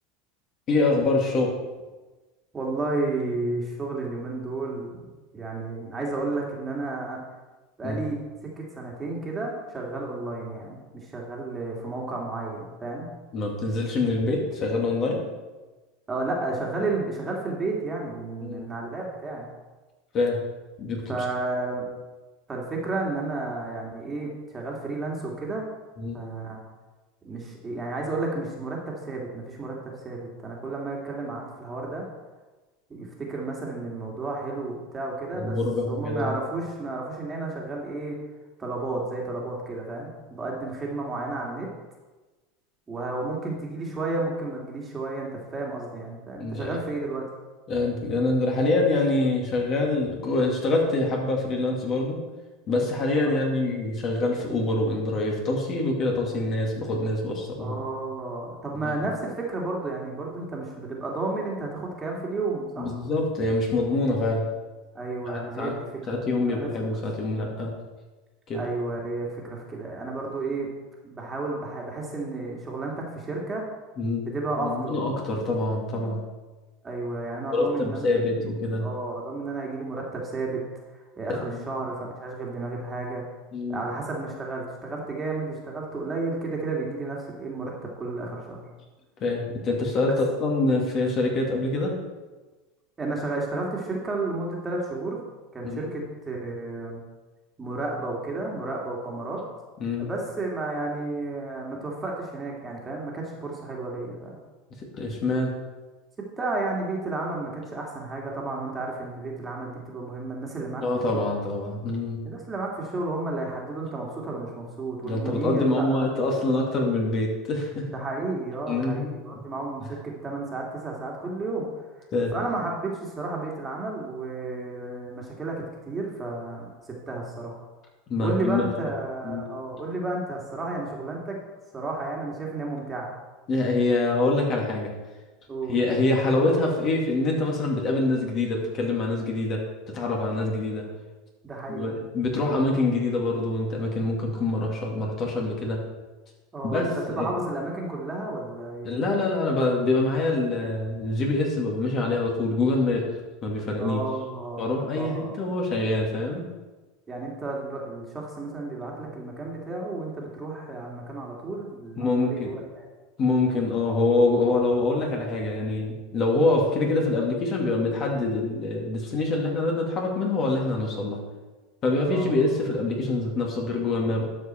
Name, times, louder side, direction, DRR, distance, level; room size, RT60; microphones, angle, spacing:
voice 1, 0.7-1.5 7.8-8.0 13.3-15.2 18.4-18.7 20.1-20.4 20.8-21.0 26.0-26.2 35.3-36.4 46.4-46.8 47.7-52.2 52.7-57.8 58.8-59.0 62.8-64.5 65.3-65.8 66.1-67.7 68.5-68.6 74.0-74.3 74.6-76.2 77.5-78.9 81.3-81.6 83.5-83.8 89.2-91.9 95.6-95.9 99.8-100.1 105.0-105.6 110.8-112.2 115.0-117.9 118.7-119.1 122.1-122.3 128.1-128.7 129.2-129.5 133.5-134.9 135.7-140.9 141.7-145.8 146.6-147.3 148.8-153.1 153.4-154.0 154.6-156.4 162.0-162.5 163.2-171.2 171.8-174.3, left 2 dB, 35° left, 0 dB, 2.2 m, -25 dB
voice 2, 2.5-5.1 5.3-7.2 7.8-8.2 8.6-13.1 15.1-15.2 16.1-19.5 21.1-21.9 22.5-25.7 26.1-26.6 27.2-32.1 32.9-35.6 35.9-38.2 38.6-41.7 42.9-47.2 53.2-53.4 57.6-62.9 64.9-67.0 68.5-70.7 71.0-73.6 74.2-75.1 76.8-80.6 81.2-83.2 83.7-88.6 90.1-90.2 93.0-95.2 95.5-97.0 97.6-99.4 100.0-104.4 106.4-110.8 111.1-111.3 112.2-116.2 117.9-121.7 122.3-126.7 127.1-127.6 128.2-131.4 131.7-133.1 135.5-135.8 141.4-142.1 146.5-146.9 147.2-148.9 153.8-155.4 157.1-162.9 172.0-172.5, right 2 dB, 20° right, -1 dB, 2.1 m, -32 dB
12.5 x 5.3 x 4.4 m, 1.2 s
supercardioid pair, 125°, 0 cm